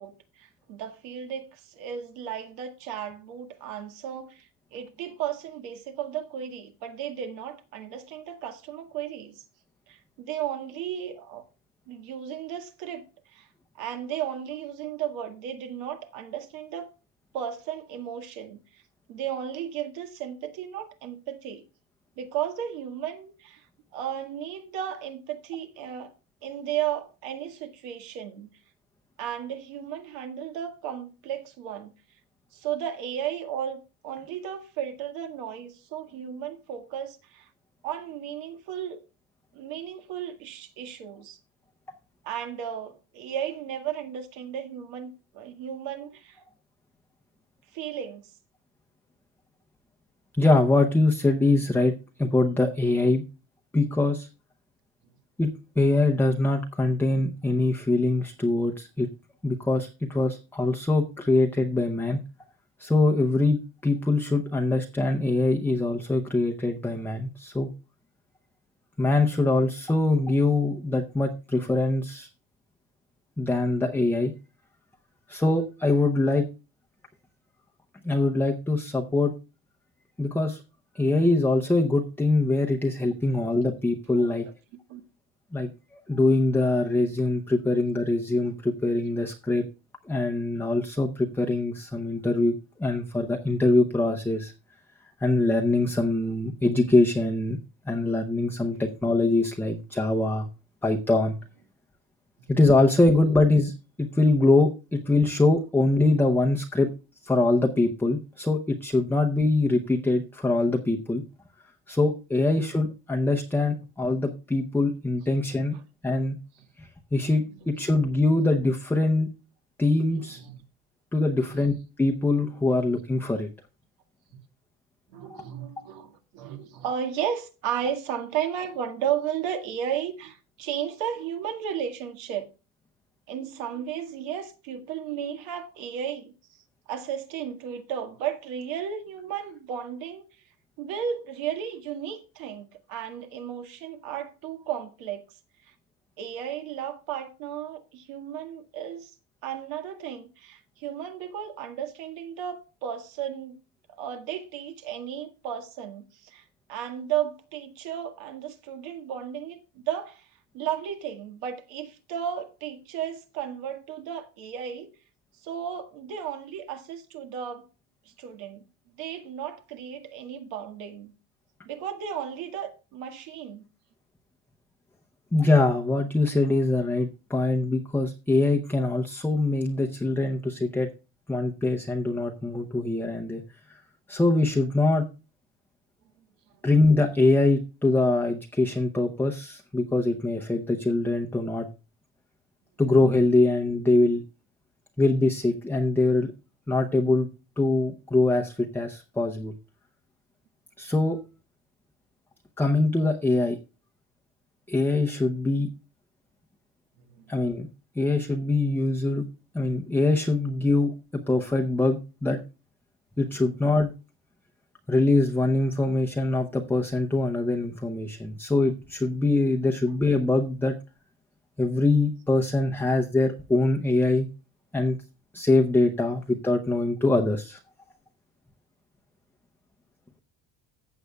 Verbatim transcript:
The field ex- is like the chatbot answer eighty percent basic of the query, but they did not understand the customer queries. They only uh, using the script, and they only using the word. They did not understand the person emotion. They only give the sympathy, not empathy, because the human uh, need the empathy uh, in their any situation, and human handle the complex one. So the ai all only the filter the noise, so human focus on meaningful meaningful ish- issues. And uh, ai never understand the human human feelings. Yeah, what you said is right about the A I because it A I does not contain any feelings towards it because it was also created by man. So every people should understand A I is also created by man. So man should also give that much preference than the A I. So I would like I would like to support because A I is also a good thing where it is helping all the people like like doing the resume, preparing the resume, preparing the script, and also preparing some interview and for the interview process and learning some education and learning some technologies like Java, Python. It is also a good, but is it will glow. It will show only the one script for all the people, so it should not be repeated for all the people. So A I should understand all the people intention and it should it should give the different themes to the different people who are looking for it. Uh, yes, I sometime I wonder, will the A I change the human relationship? In some ways, yes, people may have A I assistant Twitter, but real human bonding will really unique thing, and emotion are too complex. A I love partner, human is another thing. Human because understanding the person, uh, they teach any person, and the teacher and the student bonding is the lovely thing. But if the teacher is convert to the ai, so they only assist to the student, they not create any bonding because they only the machine. Yeah, what you said is the right point because A I can also make the children to sit at one place and do not move to here and there. So we should not bring the A I to the education purpose because it may affect the children to not to grow healthy and they will will be sick and they will not able to grow as fit as possible. So coming to the A I, A I should be I mean, A I should be used. I mean, A I should give a perfect bug that it should not release one information of the person to another information. So it should be there should be a bug that every person has their own A I and save data without knowing to others.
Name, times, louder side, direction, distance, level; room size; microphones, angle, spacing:
voice 1, 0.0-9.4 9.9-11.4 11.9-13.1 13.3-13.5 13.8-16.9 17.3-18.8 19.1-21.7 22.2-23.7 23.9-26.1 26.4-28.5 29.2-31.9 32.5-37.5 37.8-39.0 39.5-41.4 42.2-46.4 47.7-48.3 84.1-84.4 84.9-85.0 98.6-98.8 102.4-102.5 117.5-117.9 120.2-120.6 121.3-121.6 122.6-122.8 125.1-132.5 133.3-140.2 140.8-145.2 145.6-145.7 146.2-149.1 149.4-153.6 154.0-159.6 159.9-160.3 160.5-164.9 165.4-167.7 168.1-168.6 169.0-171.1 171.7-173.6 207.0-207.2 213.3-213.4, right 9 dB, 85° right, 1.9 m, -34 dB
voice 2, 50.4-51.9 52.2-53.2 53.7-54.3 55.4-55.5 55.8-59.1 59.4-62.2 62.8-67.7 69.0-72.3 73.4-74.3 75.3-76.5 78.0-79.3 80.2-80.6 80.9-84.5 85.5-89.7 90.1-94.5 95.2-97.6 97.9-100.5 100.8-101.4 102.5-103.7 104.0-106.9 107.2-111.2 111.9-115.8 116.0-116.4 116.8-119.3 119.8-120.4 121.1-123.5 175.3-180.9 181.3-183.4 183.7-183.8 184.1-185.0 186.6-191.7 192.8-194.2 195.0-196.3 196.7-197.3 197.6-199.5 200.8-201.2 202.6-203.6 204.7-205.7 207.3-207.7 208.0-209.2 209.5-212.4 213.2-213.9 214.9-220.8 221.6-224.3 224.7-225.0 225.3-227.6, left 2 dB, 5° left, 0.6 m, -23 dB
14.5 x 8.0 x 2.3 m
cardioid pair, 150°, 44 cm